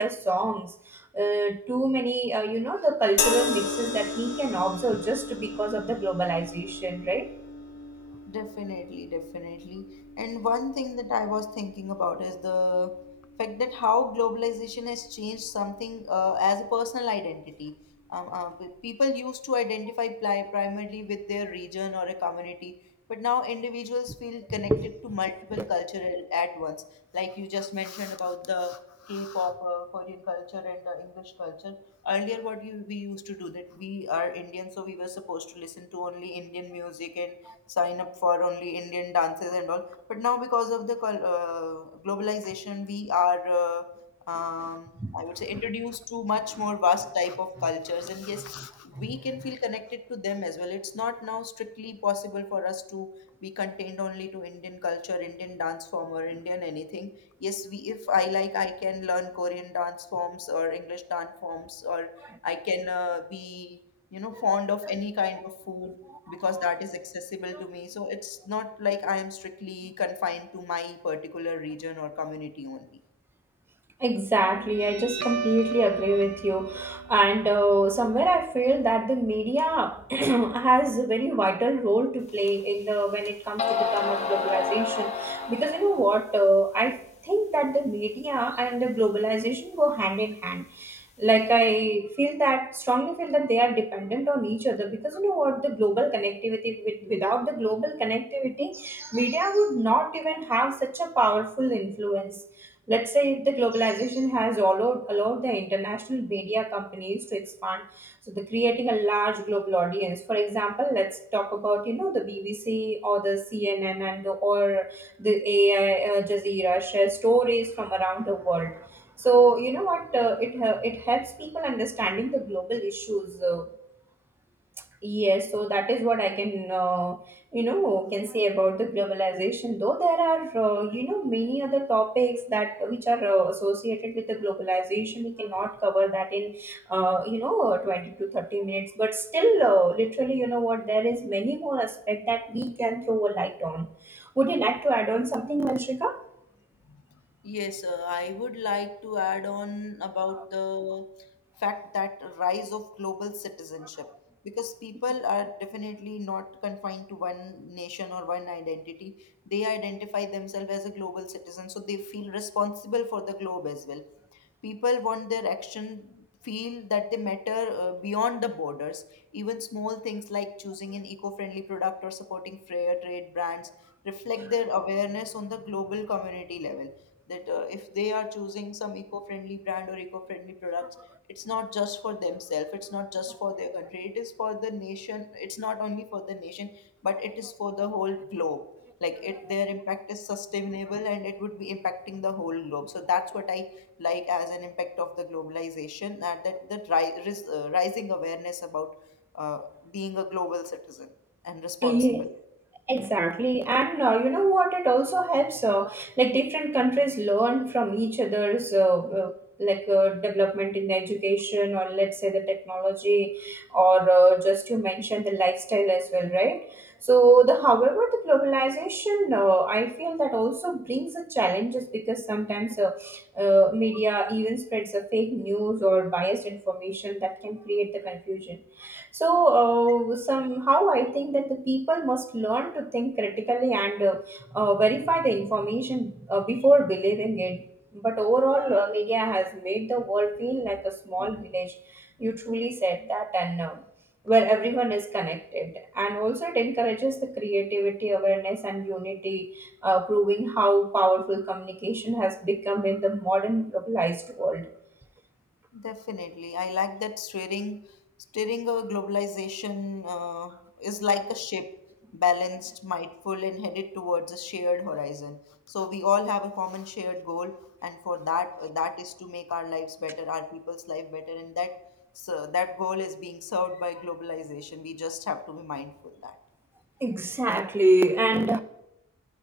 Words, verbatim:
uh, songs, uh, too many, uh, you know, the cultural mixes that we can observe just because of the globalization, right? Definitely, definitely. And one thing that I was thinking about is the fact that how globalization has changed something uh, as a personal identity. Um, uh, pe- people used to identify pri- primarily with their region or a community, but now individuals feel connected to multiple culture at once. Like you just mentioned about the K-pop, uh, Korean culture, and the English culture. Earlier, what you, we used to do that we are Indian, so we were supposed to listen to only Indian music and sign up for only Indian dances and all. But now, because of the cul- uh, globalization, we are, uh, um, I would say, introduced to much more vast type of cultures. And yes, we can feel connected to them as well. It's not now strictly possible for us to be contained only to Indian culture, Indian dance form, or Indian anything. Yes, we if I like, I can learn Korean dance forms or English dance forms, or I can uh, be you know fond of any kind of food because that is accessible to me. So it's not like I am strictly confined to my particular region or community only. Exactly, I just completely agree with you. And uh, somewhere I feel that the media has a very vital role to play in the when it comes to the term of globalization. Because you know what, uh, I think that the media and the globalization go hand in hand. Like I feel that strongly feel that they are dependent on each other, because you know what, the global connectivity with, without the global connectivity, media would not even have such a powerful influence. Let's say if the globalization has allowed, allowed the international media companies to expand, so the creating a large global audience. For example, let's talk about you know the B B C or the C N N and the, or the A I uh, Jazeera share stories from around the world. So you know what, uh, it uh, it helps people understanding the global issues. Uh, Yes, so that is what I can, uh, you know, can say about the globalization. Though there are, uh, you know, many other topics that which are uh, associated with the globalization, we cannot cover that in, uh, you know, uh, twenty to thirty minutes. But still, uh, literally, you know what, there is many more aspect that we can throw a light on. Would you like to add on something, Vanshika? Yes, uh, I would like to add on about the fact that rise of global citizenship, because people are definitely not confined to one nation or one identity. They identify themselves as a global citizen, so they feel responsible for the globe as well. People want their action feel that they matter uh, beyond the borders. Even small things like choosing an eco-friendly product or supporting fair trade brands reflect their awareness on the global community level. That uh, if they are choosing some eco-friendly brand or eco-friendly products, it's not just for themselves, it's not just for their country, it is for the nation. It's not only for the nation, but it is for the whole globe. Like it, their impact is sustainable and it would be impacting the whole globe. So that's what I like as an impact of the globalization, and that that ri- ris- uh, rising awareness about uh, being a global citizen and responsible. Yes, exactly. And uh, you know what? It also helps, uh, like different countries learn from each other's, uh, uh, like uh, development in education, or let's say the technology, or uh, just you mentioned the lifestyle as well, right? So the however the globalization, uh, I feel that also brings the challenges, because sometimes uh, uh, media even spreads a fake news or biased information that can create the confusion. So uh, somehow I think that the people must learn to think critically and uh, uh, verify the information uh, before believing it. But overall, uh, media has made the world feel like a small village. You truly said that, and uh, where everyone is connected. And also, it encourages the creativity, awareness, and unity, uh, proving how powerful communication has become in the modern globalized world. Definitely, I like that steering steering a globalization uh, is like a ship, balanced, mindful, and headed towards a shared horizon. So we all have a common shared goal, and for that, uh, that is to make our lives better, our people's life better, and that so that goal is being served by globalization. We just have to be mindful that. Exactly. And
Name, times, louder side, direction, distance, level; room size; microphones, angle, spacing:
voice 1, 0.0-7.3 24.7-24.9 25.6-25.7 45.0-45.1 49.0-49.2 64.3-64.4 67.5-67.6 74.0-118.9 119.2-123.7 125.0-127.2 127.5-146.2 201.8-202.2 202.9-209.3 209.6-237.6 237.9-243.8 244.3-254.7 277.0-278.6, right 2 dB, 10° right, 0.3 m, -25 dB
sound 1, 3.2-16.5 17.4-17.6, left 4 dB, 50° left, 1.4 m, -35 dB
voice 2, 8.3-9.8 10.2-12.9 13.4-17.7 18.1-22.7 23.1-24.7 25.0-26.8 27.1-31.8 32.0-37.3 37.7-39.8 40.1-43.9 44.3-53.1 53.4-57.1 57.4-62.1 62.4-63.8 64.1-65.9 66.3-72.9 147.4-151.0 151.6-154.1 154.4-159.1 159.5-164.0 164.6-169.0 169.3-173.7 174.0-176.9 177.3-180.9 181.4-186.7 187.0-188.6 189.0-193.6 194.0-198.9 199.3-201.1 201.4-202.3 240.6-240.7 241.2-241.3 255.7-257.8 258.3-261.7 262.1-265.4 265.7-267.5 267.8-271.7 272.2-276.3, left 5 dB, 75° left, 0.5 m, -30 dB
Guitar, 74.4-81.4, right 6 dB, 70° right, 0.8 m, -36 dB
sound 2, 82.5-82.6 83.2-83.3 83.6-86.0, left 5 dB, 30° left, 0.7 m, -28 dB
12.0 x 4.5 x 4.2 m
head